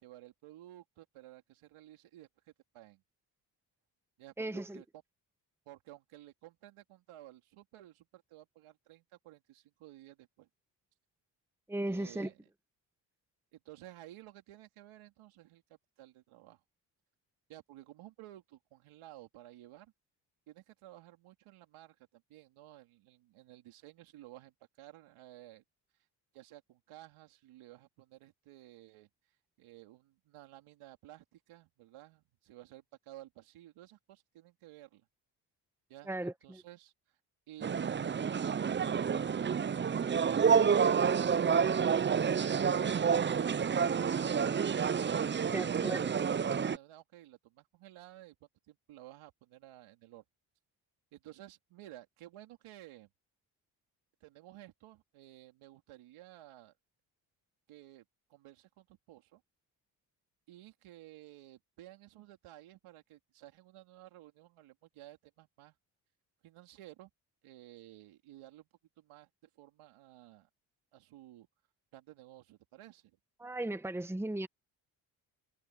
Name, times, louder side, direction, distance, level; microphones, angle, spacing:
voice 1, 0.0-2.3 2.7-3.0 4.2-4.8 5.6-10.5 11.8-12.3 13.5-16.6 17.5-19.9 20.5-25.6 26.3-29.1 29.6-35.1 35.9-36.9 37.5-39.1 43.9-44.2 45.2-50.2 51.1-53.1 54.2-56.7 57.7-58.0 58.3-59.4 60.5-65.7 66.4-67.1 67.4-68.7 69.0-69.3 69.5-70.5 70.9-71.5 71.9-73.1, right 15 dB, 75° right, 3.6 m, -55 dB
voice 2, 4.4-4.8 11.7-12.3 36.0-36.6 45.5-46.1 73.4-74.5, right 1 dB, 5° right, 1.4 m, -36 dB
sound 1, 37.6-46.8, right 7 dB, 25° right, 0.6 m, -29 dB
supercardioid pair, 60°, 50 cm